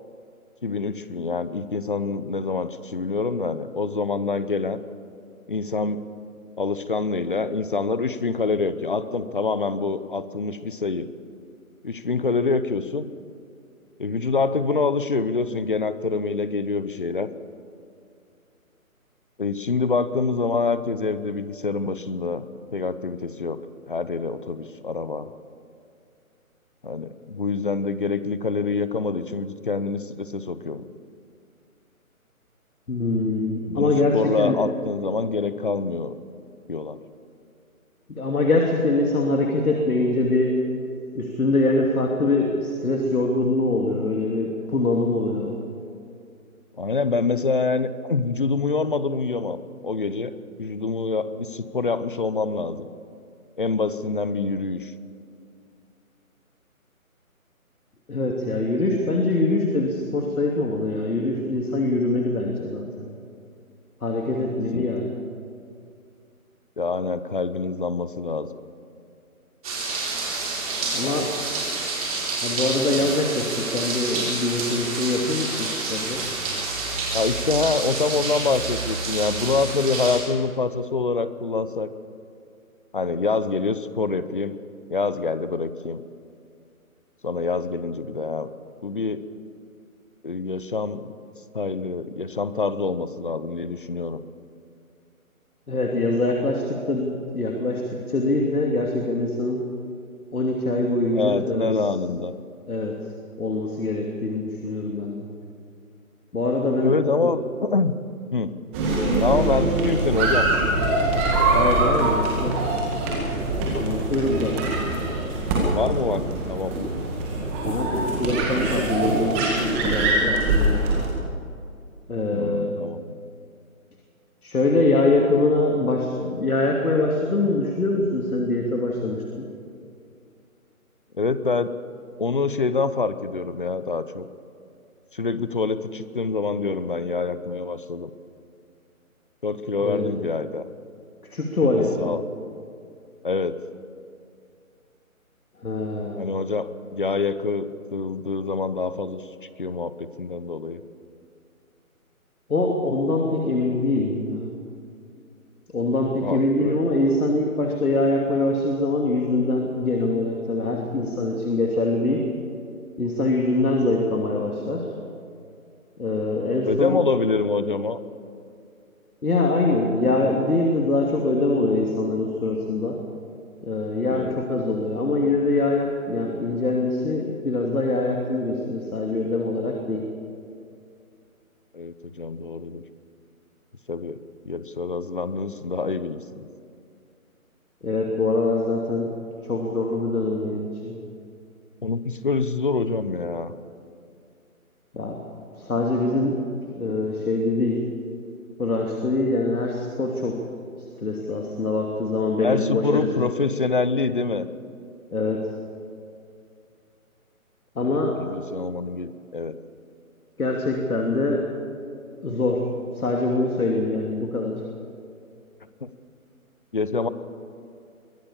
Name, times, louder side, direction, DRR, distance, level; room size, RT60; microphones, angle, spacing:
voice 1, 0.6-4.8 5.5-6.1 6.6-11.1 11.8-13.1 14.0-17.3 19.4-23.6 23.9-25.3 26.8-30.8 33.7-36.1 36.7-37.0 46.8-49.6 49.8-50.3 50.6-52.9 53.6-54.9 64.7-64.9 66.8-68.5 71.0-71.2 72.9-73.1 77.1-81.9 82.9-84.6 84.9-86.0 87.2-88.5 88.8-89.2 90.2-91.1 91.5-94.2 101.1-102.3 106.8-107.9 108.3-108.6 109.2-110.5 115.6-116.7 122.3-123.1 131.2-131.7 132.2-134.3 135.1-138.1 139.4-140.6 141.7-142.2 143.2-143.6 146.2-149.2 149.6-150.8 156.2-156.7 166.7-168.0 174.1-174.4 181.7-182.8 183.9-184.2 184.5-186.4 191.8-193.5 202.4-204.5 207.9-209.5 215.8-215.9 216.7-217.1, left 4 dB, 35° left, 14 dB, 0.8 m, -26 dB
voice 2, 32.9-34.6 38.1-40.5 41.1-45.6 58.1-63.1 64.0-65.2 70.9-71.3 72.4-76.2 95.7-99.7 100.3-101.7 102.7-103.0 103.4-105.3 106.3-107.0 107.2-107.3 111.5-112.6 113.7-114.6 117.6-121.1 122.1-122.8 124.4-129.5 139.8-140.1 141.3-142.2 145.6-146.2 152.5-154.6 155.7-162.2 163.0-164.9 166.0-167.0 169.2-173.0 173.6-180.0 187.8-189.1 189.4-191.0 194.9-195.2 195.6-196.4 196.7-197.8 198.6-200.4 201.0-203.3 205.1-205.5 207.8-208.2 210.4-211.5 212.2-212.7 212.9-214.6, left 2 dB, 80° left, 1 dB, 2.8 m, -24 dB
sound 1, 69.6-80.2, right 3 dB, 25° right, 4.5 m, -28 dB
sound 2, 108.7-121.1, right 2 dB, 10° right, 1.9 m, -23 dB
23.5 x 17.0 x 7.1 m, 2.4 s
figure-of-eight pair, 170°, 43 cm